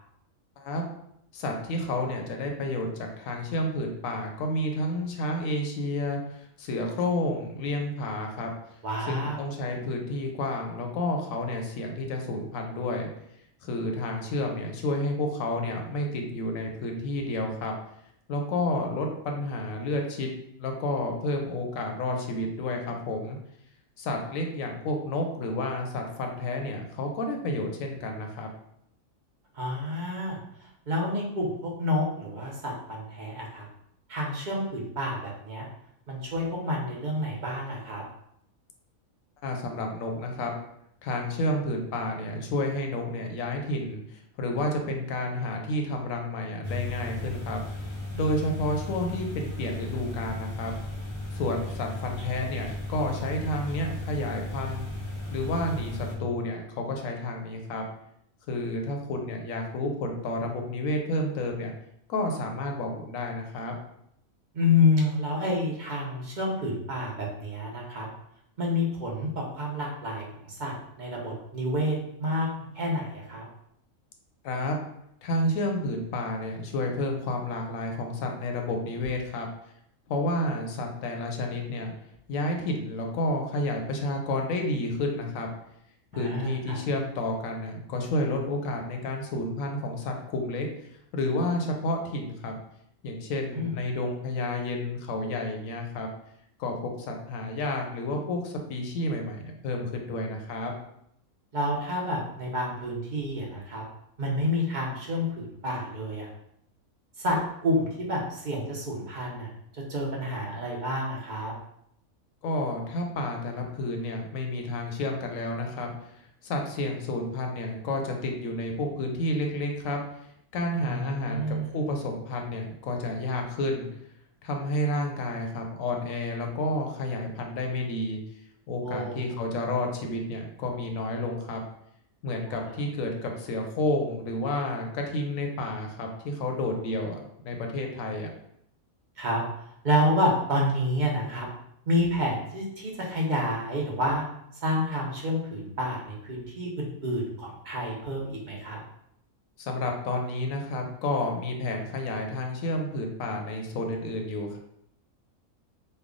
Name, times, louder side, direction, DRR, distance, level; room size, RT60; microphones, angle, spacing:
voice 1, 1.3-8.5 9.1-13.1 13.6-17.7 18.3-20.3 20.6-23.4 24.0-28.5 39.4-40.5 41.0-47.6 48.1-50.7 51.3-54.9 55.3-57.9 58.5-61.7 62.1-63.8 74.4-74.8 75.2-79.5 80.1-81.9 82.3-85.5 86.1-92.6 93.0-96.1 96.6-100.7 112.4-123.9 124.4-128.2 128.7-131.6 132.2-138.3 149.6-154.6, left 1 dB, 80° left, 2 dB, 1.0 m, -30 dB
voice 2, 8.8-9.5 29.5-33.7 34.1-35.7 36.1-38.0 64.5-68.1 68.6-73.4 86.1-86.8 93.5-93.7 101.5-103.8 104.2-106.3 107.2-111.5 120.8-121.7 128.8-129.2 132.5-132.6 139.2-139.4 139.8-141.5 141.9-144.2 144.5-148.8, left 1 dB, 45° right, -2 dB, 0.6 m, -29 dB
sound 1, 46.6-56.2, left 1 dB, 40° left, 0.4 m, -35 dB
3.3 x 2.2 x 3.6 m, 0.75 s
omnidirectional pair, 1.4 m